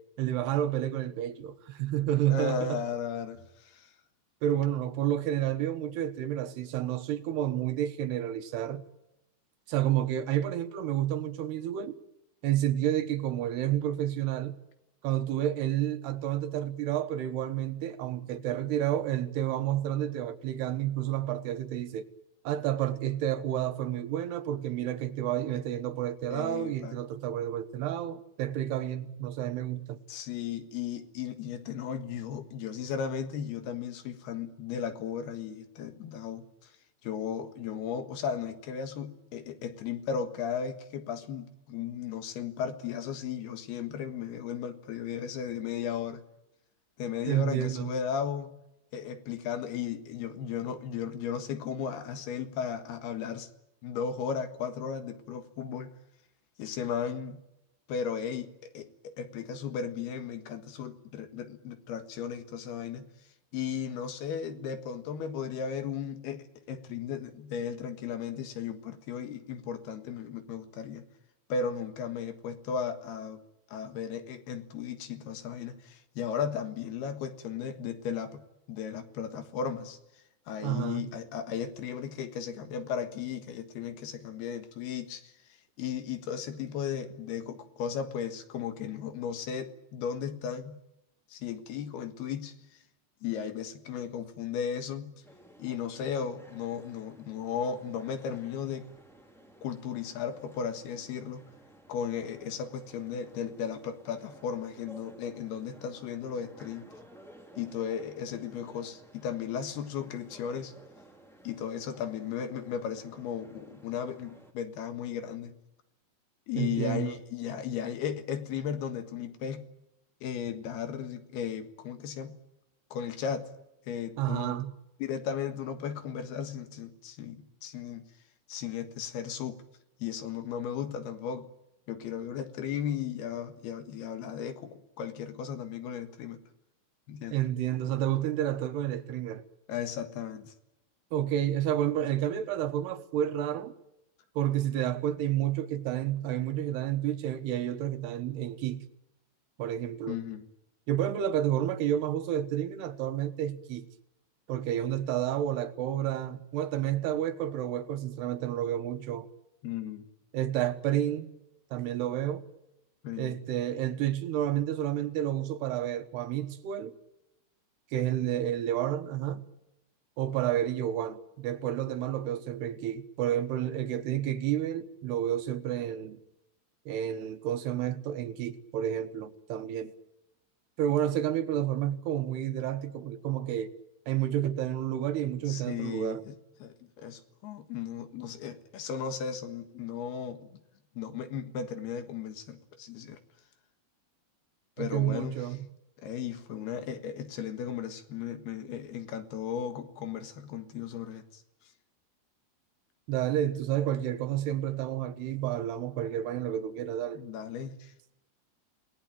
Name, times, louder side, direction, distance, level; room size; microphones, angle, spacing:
voice 1, 0.2-2.8 4.4-8.9 9.7-12.0 12.4-14.6 15.0-22.1 22.4-30.0 47.3-47.9 80.6-81.1 116.6-117.2 124.2-124.7 137.3-139.4 141.1-143.7 144.4-148.8 149.6-150.2 150.9-153.9 154.5-159.3 160.3-161.3 161.7-162.4 163.2-166.9 167.9-169.5 170.2-176.2 176.9-179.9 180.8-183.7 184.1-186.2 194.8-195.6 203.1-207.2, right 11 dB, 75° right, 3.1 m, -30 dB
voice 2, 2.3-3.9 26.3-26.9 30.1-36.7 37.0-46.2 47.0-48.5 48.9-53.5 53.8-55.9 56.6-57.4 57.9-63.1 63.5-71.1 71.5-73.4 73.7-80.0 80.5-85.3 85.8-90.8 91.3-92.5 93.2-95.2 95.6-98.9 99.6-101.4 101.9-106.9 107.6-110.7 111.4-115.6 116.5-119.7 120.2-122.4 122.9-123.5 123.9-124.6 125.0-128.0 128.5-129.6 130.0-131.5 131.9-136.4 137.1-137.4 139.7-140.5 150.1-150.5 159.6-160.1 163.0-163.4 185.5-186.3 186.6-190.6 191.0-193.2 194.8-195.4 196.0-201.4 207.1-207.9, left 7 dB, 70° left, 3.4 m, -35 dB
sound 1, 95.2-114.5, right 1 dB, ahead, 2.4 m, -55 dB
27.5 x 19.5 x 9.1 m
omnidirectional pair, 5.0 m